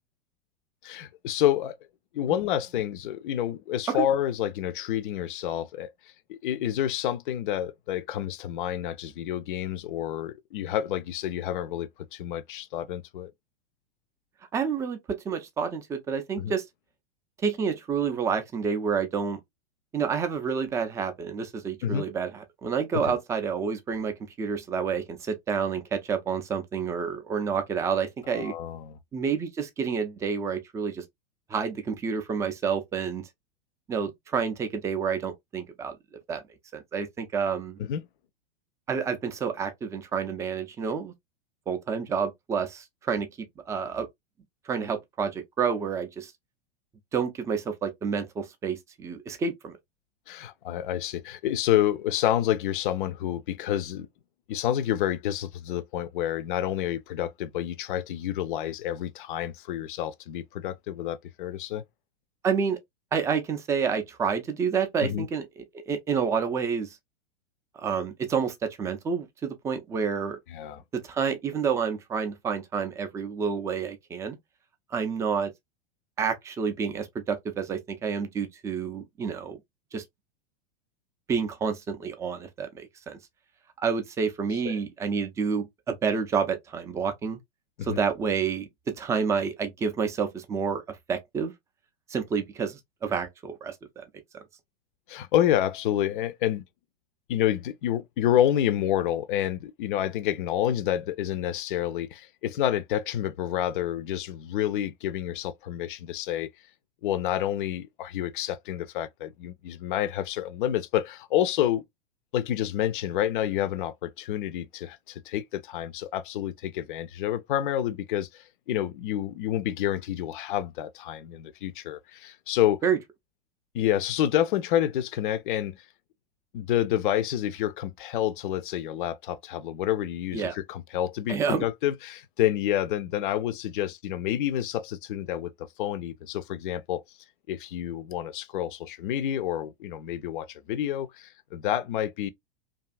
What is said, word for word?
So, uh, one last thing, so, you know, as Okay. far as like, you know, treating yourself, eh, i- is there something that that comes to mind, not just video games, or you have, like you said, you haven't really put too much thought into it? I haven't really put too much thought into it, but I think Mhm. just taking a truly relaxing day where I don't you know, I have a really bad habit, and this is a truly Mhm. bad habit. When I go Okay. outside, I always bring my computer so that way I can sit down and catch up on something or or knock it out. I think I Oh. maybe just getting a day where I truly just hide the computer from myself and, you know, try and take a day where I don't think about it, if that makes sense. I think, um, Mhm. I I've been so active in trying to manage, you know, full-time job plus trying to keep, uh, up trying to help the project grow where I just don't give myself, like, the mental space to escape from it. I, I see. Eh, So it sounds like you're someone who, because it sounds like you're very disciplined to the point where not only are you productive, but you try to utilize every time for yourself to be productive. Would that be fair to say? I mean, I I can say I try to do that, but I Mhm. think in I in a lot of ways, um, it's almost detrimental to the point where Yeah. the time even though I'm trying to find time every little way I can, I'm not actually being as productive as I think I am due to, you know, just being constantly on, if that makes sense. I would say for Same. me, I need to do a better job at time blocking, so Mhm. that way the time I I give myself is more effective simply because of actual rest, if that makes sense. Oh yeah, absolutely. And, and you know, th- you're you're only immortal, and you know, I think acknowledge that th- isn't necessarily, it's not a detriment, but rather just really giving yourself permission to say, well, not only are you accepting the fact that you you might have certain limits, but also, like you just mentioned, right now you have an opportunity to to take the time, so absolutely take advantage of it. Primarily because you know you you won't be guaranteed you will have that time in the future. So Very true. yeah, so, so definitely try to disconnect. And the devices, if you're compelled to, let's say, your laptop, tablet, whatever you use, if Yeah, you're compelled to I be am. productive, then yeah, then then I would suggest, you know, maybe even substituting that with the phone even. So for example, if you want to scroll social media or, you know, maybe watch a video, that might be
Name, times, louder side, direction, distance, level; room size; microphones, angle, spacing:
voice 1, 0.8-1.7 2.1-5.9 6.3-13.3 16.4-16.5 21.8-22.0 22.9-23.1 28.3-29.0 37.8-38.0 50.3-54.1 54.5-61.8 65.0-65.3 70.5-70.8 84.7-84.8 87.8-88.0 95.1-96.6 97.3-106.5 107.0-111.8 112.3-122.8 123.7-125.8 126.5-135.5 135.8-137.0 137.5-142.3, left 11 dB, 55° left, 0.4 m, -28 dB
voice 2, 14.5-16.6 17.4-19.4 19.9-28.5 29.1-31.0 31.5-33.3 33.9-36.0 36.3-36.4 36.9-37.8 38.9-41.1 41.7-43.3 43.7-44.1 44.7-46.3 47.1-49.7 62.4-62.8 63.1-65.5 65.7-67.0 67.8-70.4 70.9-74.4 74.9-75.5 76.2-79.6 79.9-80.0 81.3-83.2 83.8-87.4 87.8-88.7 89.0-91.5 92.1-94.0 122.8-123.0 130.3-130.6 131.3-131.6, right 6 dB, 10° right, 0.3 m, -29 dB
2.6 x 2.3 x 2.3 m
figure-of-eight pair, 100°, 31 cm